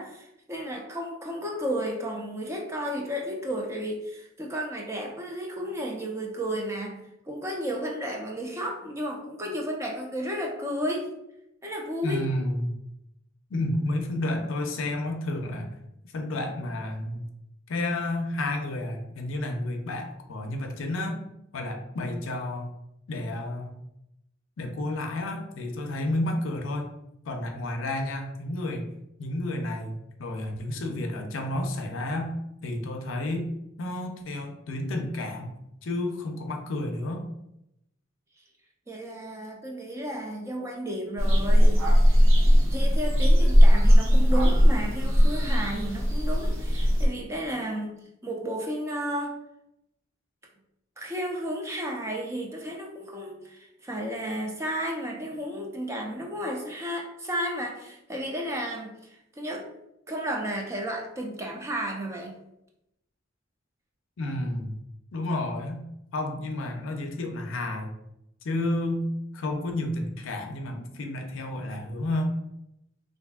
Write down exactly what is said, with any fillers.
nên là không không có cười, còn người khác coi thì tôi thấy cười, tại vì tôi coi ngoài rạp tôi thấy cũng là nhiều người cười mà cũng có nhiều phân đoạn mọi người khóc, nhưng mà cũng có nhiều phân đoạn mọi người rất là cười, rất là vui. Ừm, ừm, mấy phân đoạn tôi xem á, thường là phân đoạn mà cái ờ, hai người à, hình như là người bạn của nhân vật chính á, gọi là bày trò để ờ, để cua lái á, thì tôi thấy mới mắc cười thôi. Còn lại ngoài ra nha, những người những người này rồi à, những sự việc ở trong nó xảy ra á, thì tôi thấy nó theo tuyến tình cảm chứ không có mắc cười nữa. Vậy là tôi nghĩ là do quan điểm rồi, theo theo tuyến tình cảm thì nó cũng đúng, mà theo phương hài thì nó cũng đúng, tại vì đây là một bộ phim ờ, theo hướng hài thì tôi thấy nó cũng không phải là sai, mà theo hướng tình cảm nó cũng phải sai, sai mà, tại vì đây là, tôi nhớ không lầm là thể loại tình cảm hài mà vậy. Ừ, đúng rồi. Không, nhưng mà nó giới thiệu là hài chứ không có nhiều tình cảm, nhưng mà phim lại theo gọi là hướng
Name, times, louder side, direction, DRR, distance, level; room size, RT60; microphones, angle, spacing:
voice 1, 0.0-11.1 11.6-12.3 38.9-42.3 42.7-49.4 51.0-59.7 60.1-62.4, equal, 15° right, 0 dB, 0.4 m, -33 dB
voice 2, 12.0-12.8 13.5-15.8 16.1-17.2 17.7-21.2 21.5-22.8 23.1-23.8 24.6-26.9 27.2-28.9 29.2-32.3 32.6-33.5 33.8-35.5 35.8-37.3 64.2-64.8 65.1-65.8 66.1-67.9 68.4-69.1 69.3-72.3, left 1 dB, 80° left, 4 dB, 0.5 m, -31 dB
sound 1, 41.2-47.0, equal, 85° right, 0.8 m, -19 dB
3.4 x 2.5 x 2.3 m, 0.83 s
head